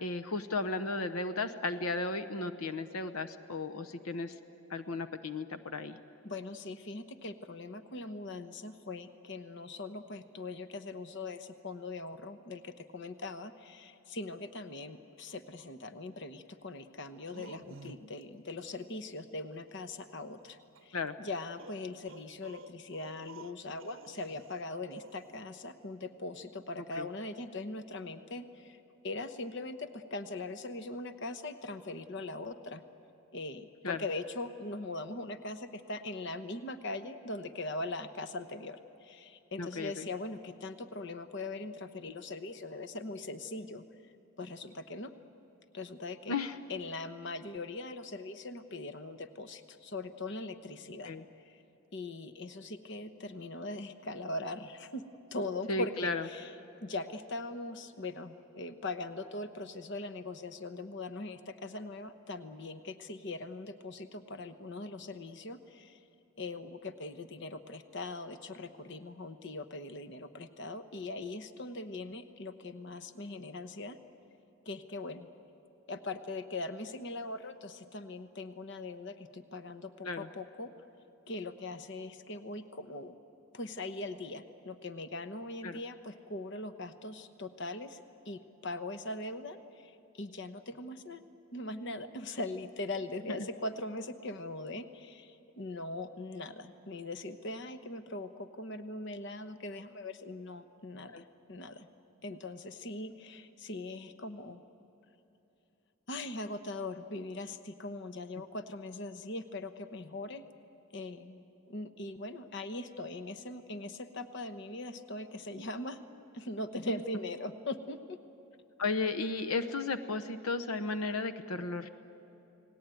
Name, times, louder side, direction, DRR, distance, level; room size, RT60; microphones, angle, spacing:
voice 1, 0.0-4.4 4.7-6.0 20.9-21.1 26.9-27.1 33.8-34.0 39.6-40.1 46.3-46.5 51.0-51.2 55.7-56.2 80.0-80.3 85.6-85.8 93.4-93.5 101.1-101.2 118.8-121.9, left 3 dB, 90° left, 11 dB, 0.9 m, -34 dB
voice 2, 6.2-32.8 33.3-43.8 44.4-45.1 45.7-46.4 46.7-51.1 51.4-51.6 51.9-55.0 55.3-56.5 56.8-66.0 66.4-74.0 74.6-75.3 75.9-80.7 81.3-83.1 83.5-91.2 91.5-101.9 102.2-104.6 106.1-110.4 110.9-116.0 116.3-118.2, left 2 dB, 55° left, 9 dB, 1.0 m, -41 dB
sound 1, 17.0-18.2 18.6-18.8 20.7-20.9 21.6-24.6 24.9-25.4, right 4 dB, 60° right, 0.7 m, -51 dB
30.0 x 19.0 x 9.1 m, 2.8 s
head